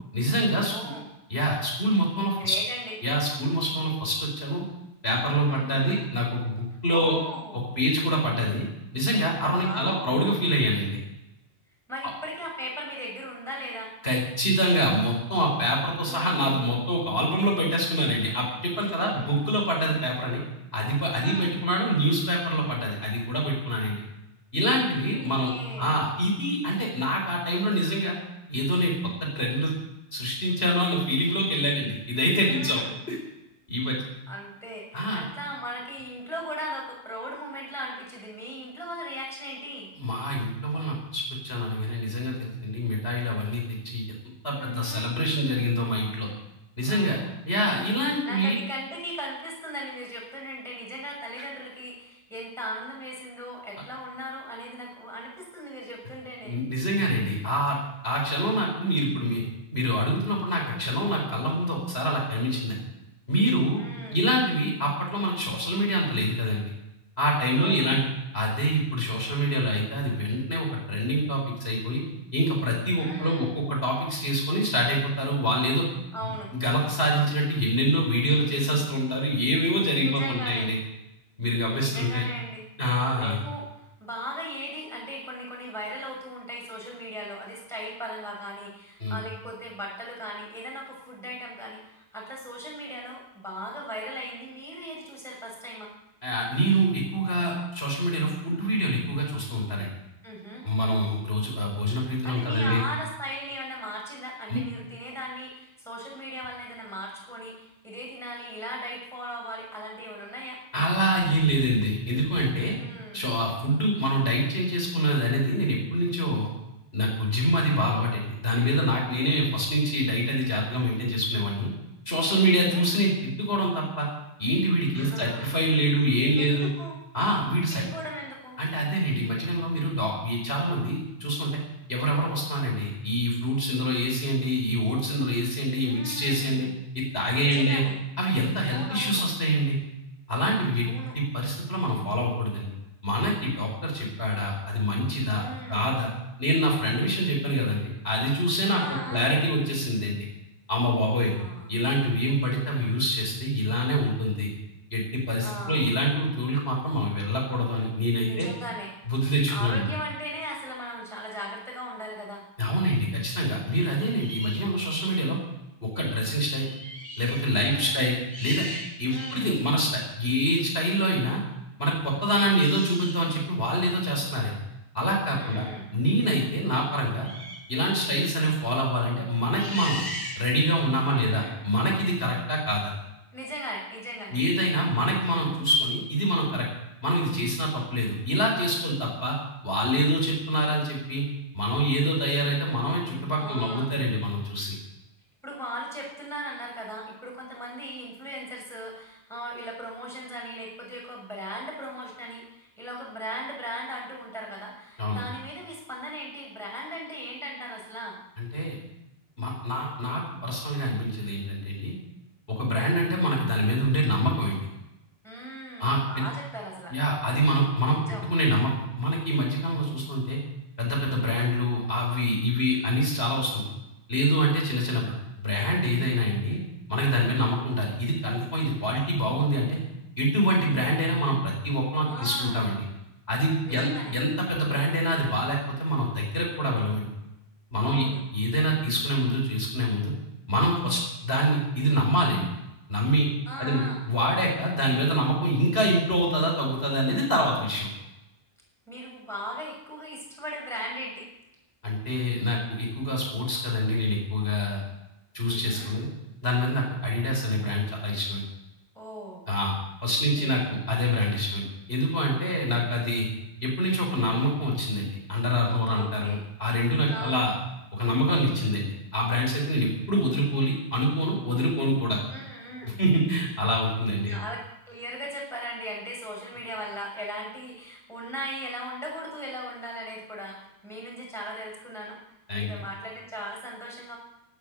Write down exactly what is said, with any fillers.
నిజంగా స్కూ yeah! School మొత్తంలో ఫస్ట్ గ్రేటండి. యాహ్! స్కూల్ మొత్తంలో ఫస్టొచ్చాను. పేపర్‌లో పడ్డాది. నాకొక బుక్‌లో ఓహ్! ఒక పేజ్ కూడా పడ్డది. నిజంగా ఆ రోజు చాలా వావ్! ప్రౌడ్‌గా ఫీలయ్యానండి. అ మరిప్పటికి ఆ పేపర్ మీ దగ్గరుందా లేదా? ఖచ్చితంగా. మొత్తం ఆ పేపర్‌తో సహా నాది మొత్తం ఒక ఆల్బమ్‌లో పెట్టేసుకున్నానండి. అప్పుడు చెప్పాను కదా! హుహు. బుక్‌లో పడ్డది పేపరని. అది ప అది హ్మ్. పెట్టుకున్నాను. న్యూస్ పేపర్‌లో పడ్డది. అది కూడా పెట్టుకున్నానండి. ఇలాంటివి మనం ఓకే. ఆ! ఇది అంటే నాకు ఆ టైంలో నిజంగా ఏదో నేను కొత్త ట్రెండ్ సృష్టించాను అన్న ఫీలింగ్‌లోకెళ్ళానండి. ఇదైతే నిజం. హ్మ్. ఈ మధ్య అంతే. ఆ! అట్లా మనకి ఇంట్లో గూడా అదొక ప్రౌడ్ మూమెంట్‌లా అనిపిచ్చిద్ది. మీ ఇంట్లో వాళ్ళ రియాక్షన్ ఏంటి? మా ఇంట్లో వాళ్ళు నాకు ఫస్టొచ్చాను అనగానే నిజంగా తెలుసండి మిఠాయిలు అవన్నీ తెచ్చి ఎంత పెద్ద హుహు. సెలబ్రేషన్ జరిగిందో మా ఇంట్లో. నిజంగా వావ్! యాహ్! ఇలాంటివి నాకది కంటికి కనిపిస్తుందండి మీరు చెప్తుంటుంటే. నిజంగా తల్లిదండ్రులకి ఎంత ఆనందం వేసిందో, ఎట్లా ఉన్నారో అనేది నాకు అనిపిస్తుంది మీరు చెప్తుంటేనే. హ్మ్. నిజంగానండి. ఆహ్, ఆ క్షణం నాకు మీరిప్పుడు మీ మీరు అడుగుతున్నప్పుడు నాకు ఆ క్షణం నా కళ్ళ ముందు ఒకసారి అలా కనిపించిందండి. మీరు హ్మ్. ఇలాంటివి అప్పట్లో మనకు సోషల్ మీడియా అంత లేదు కదండీ! ఆ టైంలో అవును. ఇలాంటి అదే ఇప్పుడు సోషల్ మీడియాలో అయితే అది వెంటనే ఒక ట్రెండింగ్ టాపిక్స్ అయిపోయి, ఇంక ప్రతి ఒక్కళ్ళు హ్మ్. ఒక్కొక్క టాపిక్స్ చేసుకొని స్టార్ట్ అయిపోతారు. వాళ్ళేదో అవును. ఘనత సాధించినట్టు ఎన్నెన్నో వీడియోలు చేసేస్తూ ఉంటారు. ఏవేవో జరిగిపోతూ నిజంగానే. ఉంటాయండి. మీరు గమనిస్తుంటే. నిజంగానే అండి. ఆ! మీకు బాగా ఏది అంటే కొన్ని కొన్ని వైరల్ అవుతూ ఉంటాయి సోషల్ మీడియాలో. అది స్టైల్ పరంగా కానీ, హ్మ్. ఆహ్, లేకపోతే బట్టలు కానీ, ఏదైనా ఒక ఫుడ్ ఐటెమ్ కానీ, అట్లా సోషల్ మీడియాలో బాగా వైరల్ అయింది. మీరు ఏది చూసారు ఫస్ట్ టైమా? ఆహ్, నేను ఎక్కువగా సోషల్ మీడియాలో ఫుడ్ వీడియోలు ఎక్కువగా చూస్తూ ఉంటానండి. హుహు. మనం రోజు ఆహ్, భోజన ప్రీతులం అది మీ కదండీ! ఆహార స్థైలిని ఏమన్నా మార్చిందా? అంటే హ్మ్. మీరు తినేదాన్ని సోషల్ మీడియా వల్ల ఏదైనా మార్చుకొని, ఇదే తినాలి, ఇలా డైట్ ఫాలో అవ్వాలి అలాంటివి ఏమైనా ఉన్నాయా? అలా ఏం లేదండి. ఎందుకు అంటే హ్మ్. సో, ఆ ఫుడ్ మనం డైట్ చేంజ్ చేసుకున్నదనేది నేను ఎప్పటినుంచో నాకు జిమ్ అది బా అలవాటండి. దాని మీద నాకు నేనే ఫస్ట్ నుంచి డైట్ అది జాగ్రత్తగా మెయింటైన్ చేసుకునేవాడిని. సోషల్ మీడియా హుహు. చూసి నేను తిట్టుకోవడం తప్ప, ఏంటి వీడికి ఏం సర్టిఫైడ్ లేడు, ఏం లేదు. ఎందుకు? ఆ! వీడు సర్టి తిట్టుకోవడం ఎందుకు? అంటే అదేనండి. ఈ మధ్యకాలంలో మీరు డా ఈ చాలా మంది చూస్తుంటే ఎవరెవరో వస్తున్నారండి. ఈ ఫ్రూట్స్ ఇందులో ఏసేయండి, ఈ ఓట్స్ ఇందులో ఏసేయండి, మిక్స్ హ్మ్. చేసేయండి, ఇది తాగేయండి. నిజంగానే. అవి ఎంత హెల్త్ ఇష్యూస్ అవునవును. వస్తాయండి. అలాంటివి అవును. ఎట్టి పరిస్థితిలో మనం ఫాలో అవ్వకూడదండి. మనకి డాక్టర్ చెప్పాడా? అది మంచిదా? హ్మ్. కాదా? నేను నా ఫ్రెండ్ విషయం చెప్పాను గదండీ! అది చూసే ఆ! నాకు ఆ! క్లారిటీ వచ్చేసిందండి. అమ్మ బాబోయ్! ఆ! ఇలాంటివి ఏం పడితే అవి యూజ్ చేస్తే ఇలానే ఉంటుంది. ఎట్టి పరిస్థితిలో ఆ! ఇలాంటి జోలికి మాత్రం మనం వెళ్ళకూడదు అని నేనైతే నిజంగానే. బుద్ధి తెచ్చుకున్నానండి. ఆరోగ్యం అంటేనే అసలు మనం చాలా జాగ్రత్తగా ఉండాలి గదా! అవునండి. ఖచ్చితంగా. మీరు అదేనండి ఈ మధ్యకాలంలో సోషల్ మీడియాలో ఒక డ్రెసింగ్ స్టైల్, లేకపోతే లైఫ్ హ్మ్. స్టైల్ లేదా హ్మ్. ఎవ్రీథింగ్ మన స్టై ఏ స్టైల్‌లో అయినా మనకు కొత్తదనాన్ని ఏదో చూపిద్దాం అని చెప్పి వాళ్ళేదో చేస్తున్నారండి. అలా కాకుండా హ్మ్. నేనైతే నా పరంగా ఇలాంటి స్టైల్స్ అనేవి ఫాలో అవ్వాలంటే మనకి మనం రెడీగా ఉన్నామా లేదా? హ్మ్. మనకిది కరెక్టా కాదా? నిజంగానే. నిజంగానే. ఏదైనా మనకి మనం చూసుకొని, ఇది మనం కరెక్ట్. మనం ఇది చేసినా తప్పులేదు. ఇలా చేసుకోవాలి తప్ప, వాళ్ళేదో చెప్తున్నారని చెప్పి, మనం ఏదో తయారైతే మనమే చుట్టుపక్కల ఆ! నవ్వుతారండి మనం చూసి. ఇప్పుడు వాళ్ళు చెప్తున్నారన్నారు కదా! ఇప్పుడు కొంతమంది ఇన్‌ఫ్లుయెన్సర్స్ ఆహ్, ఇలా ప్రమోషన్స్ అని, లేకపోతే ఒక బ్రాండ్ ప్రమోషన్ అని, ఇలా ఒక బ్రాండ్, బ్రాండ్ అంటూ ఉంటారు కదా! అవునండి. దాని మీద మీ స్పందన ఏంటి? బ్రాండ్ అంటే ఏంటంటారసల? అంటే మ నా నాకు పర్సనల్‌గా అనిపించేది ఏంటంటే అండి, ఒక బ్రాండ్ అంటే మనకు దాని మీద ఉండే నమ్మకం అండి. హ్మ్. ఆ! బా పెన్ చెప్పారసల. యాహ్! అది మనం మనం నిజం. పెట్టుకునే నమ్మకం. మనకి ఈ మధ్య కాలంలో చూస్తుంటే పెద్ద పెద్ద బ్రాండ్‌లు అవి, ఇవి అనేసి చాలా వస్తున్నాయి. లేదు అంటే చిన్న చిన్న బ్రా బ్రాండ్ ఏదైనా అండి మనకి దాని మీద నమ్మకం ఉండాలి. ఇది కన్ఫర్మ్ ఇది క్వాలిటీ బాగుంది అంటే ఎటువంటి బ్రాండ్ అయినా మనం ప్రతి ఒక్కలం ఆ! తీసుకుంటామండి. అది ఎన్ నిజంగానే. ఎంత పెద్ద బ్రాండ్ అయినా అది బాలేకపోతే మనం దగ్గరకు కూడా వెళ్ళమండి. మనం ఎ అవును. ఏదైనా తీసుకునే ముందు, చేసుకునే ముందు మనం ఫస్ట్ దాన్ని ఇది నమ్మాలండి. నమ్మి ఆ! అది ఆ! వాడాక దాని మీద నమ్మకం ఇంకా ఇంప్రూవ్ అవుతదా? తగ్గుతదా? అనేది తర్వాత విషయం. మీరు బాగా ఎక్కువగా ఇష్టపడే బ్రాండ్ ఏంటి? అంటే నాకు ఎక్కువగా స్పోర్ట్స్ కదండీ! నేను ఎక్కువగా చూజ్ హుహు. చేసుకున్నది. దాని మీద నాకు అడిడాస్ అనే బ్రాండ్ చాలా ఇష్టమండి. ఓహ్! ఆ! ఫస్ట్ నుంచి ఓకే. నాకు అదే బ్రాండ్ ఇష్టమండి. ఎందుకు అంటే నాకది ఎప్పటినుంచో ఒక నమ్మకం వచ్చిందండి. 'అండర్ ఆర్మోర్' అంటారు. ఓకే. ఆ రెండు నాకు ఆ! చాలా ఒక నమ్మకాన్నిచ్చిందండి. ఆ బ్రాండ్స్ అయితే నేనెప్పుడు వదులుకోలి అనుకోను, వదులుకోను కూడా. హ్మ్. హ్మ్. అలా ఉంటుందండి అది. చాలా క్లియర్‌గా చెప్పారండి. అంటే సోషల్ మీడియా వల్ల ఎలాంటి ఉన్నాయి, ఎలా ఉండకూడదు, ఎలా ఉండాలనేది కూడా మీ నుంచి చాలా తెలుసుకున్నాను. థాంక్ మీతో యూ. మాట్లాడడం చాలా సంతోషంగా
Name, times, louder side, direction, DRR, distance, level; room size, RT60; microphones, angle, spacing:
voice 1, 0.1-0.7 1.3-2.5 3.0-4.6 5.0-7.2 7.8-8.6 8.9-11.0 14.0-20.4 20.7-24.0 24.5-25.5 25.8-28.1 28.5-28.9 29.2-29.7 30.1-32.8 33.1-33.2 33.7-34.0 34.9-35.2 40.0-44.0 44.4-46.3 46.8-47.2 47.5-48.6 56.4-57.8 58.0-59.4 59.7-62.8 63.3-63.8 64.1-66.7 67.2-68.0 68.3-72.0 72.3-75.9 76.2-80.8 81.4-82.3 82.8-83.4 89.0-89.2 96.2-99.9 100.6-102.8 104.5-104.6 110.7-112.8 113.1-116.5 116.9-121.7 122.0-124.1 124.4-126.7 127.1-127.8 128.6-131.6 131.9-136.7 136.9-137.8 138.2-139.8 140.3-140.9 141.1-142.7 143.0-146.1 146.4-150.3 150.7-151.3 151.7-154.5 154.9-158.5 159.1-159.9 162.6-165.4 165.8-166.7 167.2-168.7 169.0-171.4 171.8-174.5 174.9-175.7 175.9-177.3 177.7-180.0 180.4-182.9 184.3-186.7 187.0-189.4 189.6-191.2 191.5-194.8 205.0-205.2 208.4-208.8 209.4-211.9 212.5-214.6 215.8-216.2 216.9-218.0 218.3-220.4 220.8-223.6 224.1-225.1 225.4-226.6 226.9-229.8 230.2-232.8 233.3-237.1 237.7-238.0 238.3-240.1 240.5-242.5 242.9-243.3 243.6-247.9 251.8-254.8 255.3-256.1 256.4-258.4 259.5-259.7 260.0-263.3 263.6-267.5 267.9-272.2 272.8-274.3 282.5-282.7, equal, 70° left, -1 dB, 5.1 m, -26 dB
voice 2, 0.7-1.1 2.4-3.0 5.5-6.0 6.9-7.7 9.6-10.1 11.9-13.9 16.0-16.7 18.8-19.5 21.2-21.5 25.5-26.0 32.4-33.0 33.8-33.9 34.3-39.9 44.5-45.1 46.8-47.3 48.2-56.5 63.8-64.2 67.5-67.9 73.0-73.5 76.1-76.5 78.3-78.8 80.0-80.7 81.8-82.6 83.2-95.9 100.2-100.7 102.2-110.6 112.8-113.2 122.3-122.9 124.9-125.5 126.3-127.0 127.7-128.6 135.8-136.8 137.4-138.0 138.7-139.2 140.8-141.1 145.3-145.9 148.7-149.3 151.2-151.7 155.4-155.9 158.3-158.9 159.5-162.4 167.6-168.1 169.1-169.6 175.3-175.9 181.1-181.6 183.3-184.4 193.4-194.0 195.4-208.2 215.2-216.9 217.9-218.2 232.0-232.6 233.6-234.1 237.8-238.2 243.5-244.0 248.9-251.3 255.5-256.0 258.9-259.4 260.0-260.6 265.7-266.4 267.1-267.4 272.3-273.0 274.3-282.2 282.5-284.2, equal, ahead, -2 dB, 6.4 m, -38 dB
sound 1, 163.7-165.3 166.0-166.2 166.4-167.5 167.9-169.6 170.3-170.5 172.5-173.3 177.2-177.7 178.1-178.4 179.4-180.7, left 1 dB, 20° left, 3.3 m, -38 dB
18.0 x 9.4 x 8.3 m, 0.90 s
omnidirectional pair, 1.1 m